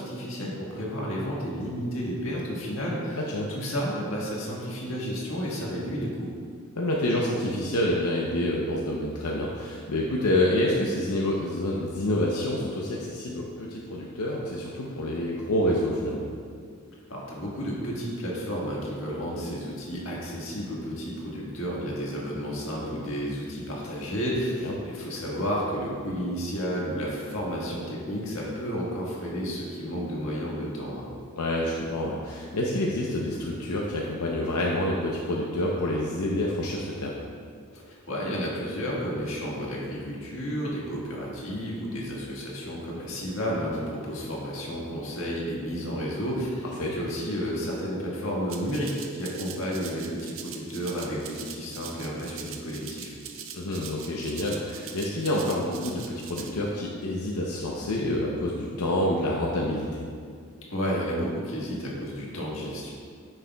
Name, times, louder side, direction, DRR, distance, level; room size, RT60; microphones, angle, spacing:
voice 1, 0.0-3.2 3.5-6.3 17.1-31.1 37.7-53.2 60.7-62.9, equal, 65° left, -4 dB, 1.6 m, -32 dB
voice 2, 6.8-16.3 24.6-24.7 31.3-37.1 46.8-47.0 53.5-60.1, left 1 dB, 90° left, -2 dB, 0.7 m, -28 dB
Rattle (instrument), 48.5-56.5, right 8 dB, 60° right, 0.5 m, -42 dB
9.6 x 6.6 x 2.3 m, 2.1 s
head